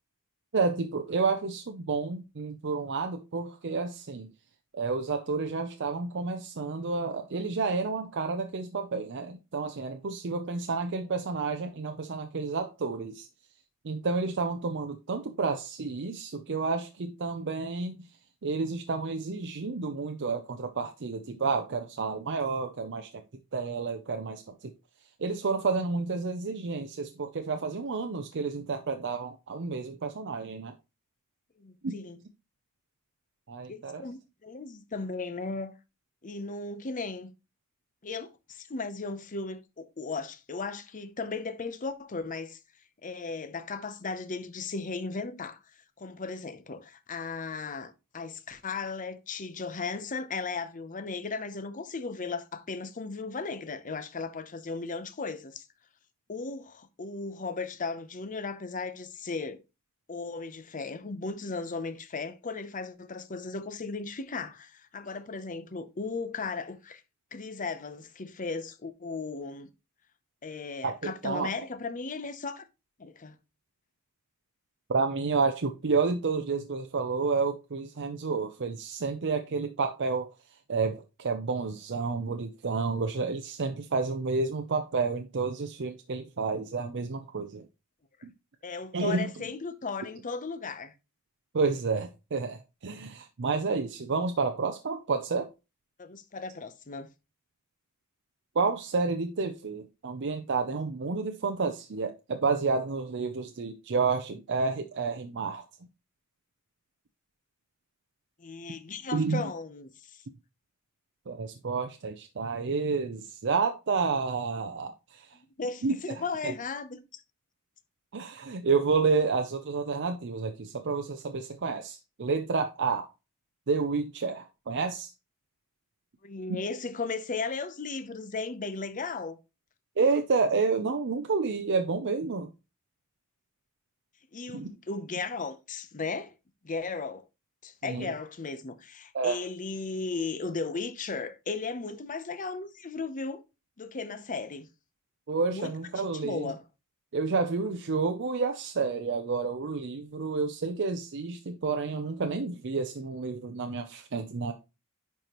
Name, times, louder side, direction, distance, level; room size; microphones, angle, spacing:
voice 1, 0.5-4.3 4.7-13.3 13.8-18.1 18.4-23.2 23.5-24.7 25.2-30.7 31.8-32.0 33.5-34.0 70.8-71.5 74.9-80.3 80.7-87.6 88.2-88.3 88.9-89.3 91.5-95.5 98.6-105.6 109.1-109.4 111.3-115.3 115.8-116.0 116.4-116.5 118.1-123.1 123.7-125.1 130.0-132.5 134.5-134.7 137.8-138.1 139.1-139.4 145.3-146.5 147.1-154.5, right 4 dB, 55° right, 0.6 m, -30 dB
voice 2, 31.6-32.2 33.7-35.7 36.2-37.3 38.0-42.6 43.0-45.6 46.0-55.6 56.3-59.6 60.1-67.0 67.3-69.7 70.4-72.6 73.0-73.4 88.6-90.9 96.0-97.1 108.4-110.2 115.6-117.2 126.2-129.4 134.3-136.4 136.6-137.2 137.6-143.4 143.8-144.7 145.5-145.7 146.0-146.6, left 4 dB, 40° left, 0.7 m, -36 dB
10.0 x 4.6 x 3.0 m
head